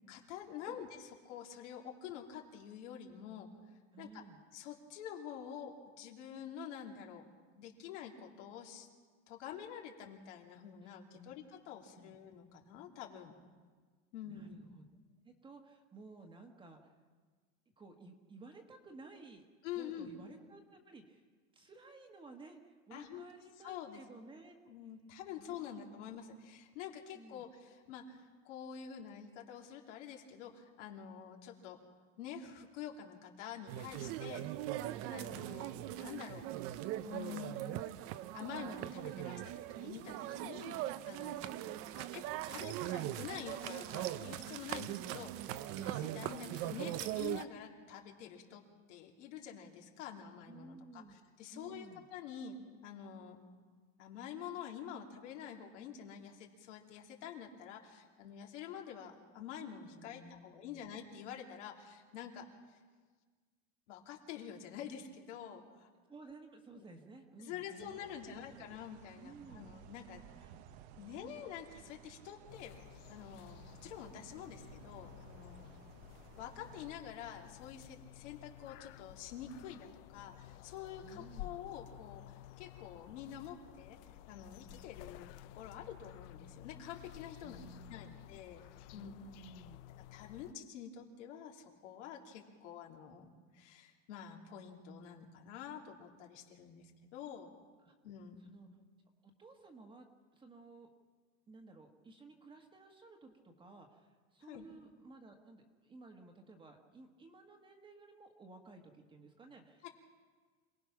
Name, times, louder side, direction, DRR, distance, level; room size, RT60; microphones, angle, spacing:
voice 1, 0.1-3.5 4.0-4.2 4.5-7.3 7.5-8.9 9.3-13.3 14.1-14.6 19.6-20.1 22.9-23.2 23.6-24.0 24.7-31.8 32.2-34.4 35.1-36.4 37.0-37.6 38.3-41.5 41.9-48.6 48.9-53.4 54.0-62.4 62.7-62.8 63.9-65.9 66.7-66.9 67.4-70.2 71.0-72.8 73.1-75.7 76.4-84.0 84.3-85.3 85.5-87.6 87.9-88.6 88.9-89.1 90.1-97.5 98.0-98.4 104.5-104.6 109.8-109.9, left 8 dB, 75° left, 1 dB, 3.0 m, -48 dB
voice 2, 3.9-4.4 10.8-11.3 11.9-12.1 14.2-14.9 15.2-16.9 17.8-19.5 19.7-21.3 21.5-24.6 25.4-25.8 27.1-27.5 35.0-35.4 41.6-42.1 50.5-51.2 51.5-52.1 59.9-60.9 66.1-68.6 69.2-69.6 70.3-71.4 81.0-81.5 87.4-88.2 88.9-89.8 97.8-97.9 98.4-98.7 99.2-100.9 101.5-109.9, right 3 dB, 15° right, 4 dB, 1.4 m, -55 dB
sound 1, 33.7-47.4, right 14 dB, 40° right, 0.6 m, -40 dB
sound 2, 67.8-77.0, right 9 dB, 60° right, 1.0 m, -58 dB
sound 3, 72.5-90.5, left 13 dB, 55° left, 0.6 m, -53 dB
27.0 x 18.0 x 5.9 m, 1.5 s
supercardioid pair, 160°, 36 cm